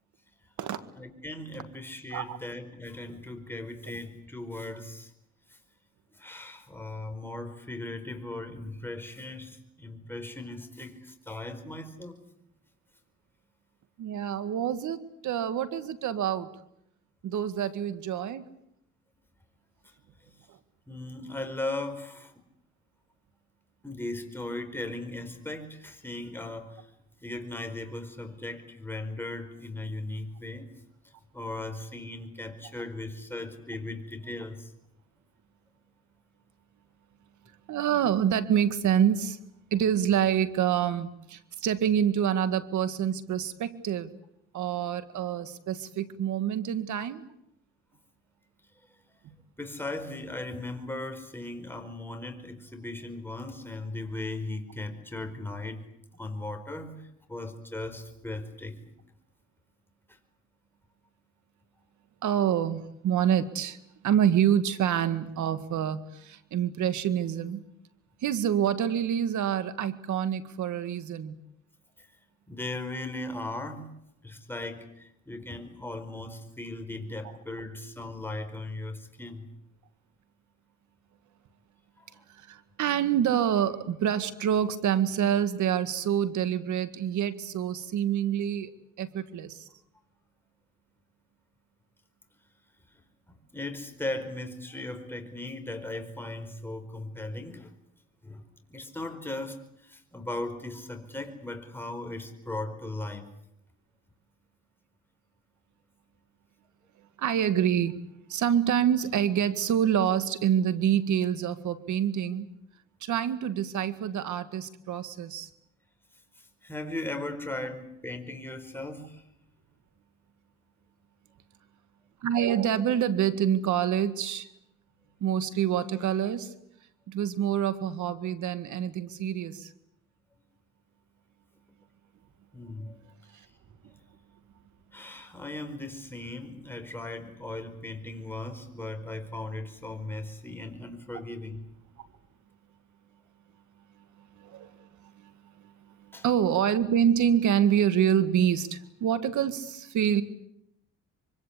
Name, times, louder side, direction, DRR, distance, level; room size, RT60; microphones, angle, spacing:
voice 1, 0.9-5.1 5.5-5.6 6.2-12.2 20.9-22.3 23.8-26.9 27.2-30.7 31.3-34.7 49.6-55.8 56.1-59.0 60.1-60.2 72.0-72.1 72.5-79.5 82.0-82.2 93.3-97.7 98.2-103.3 116.4-119.2 132.5-133.0 134.9-141.7 146.1-146.3, left 2 dB, 5° left, 5 dB, 4.8 m, -38 dB
voice 2, 14.0-16.5 17.2-18.5 37.7-39.4 39.7-44.1 44.5-47.3 62.2-63.8 64.0-67.6 68.2-71.3 82.5-88.7 89.0-89.6 107.2-108.0 108.3-112.5 113.0-115.5 122.2-124.5 125.2-126.5 127.1-129.7 144.4-144.7 146.2-150.2, right 9 dB, 75° right, 12 dB, 2.0 m, -26 dB
25.0 x 24.5 x 8.5 m, 0.77 s
cardioid pair, 90°, 30 cm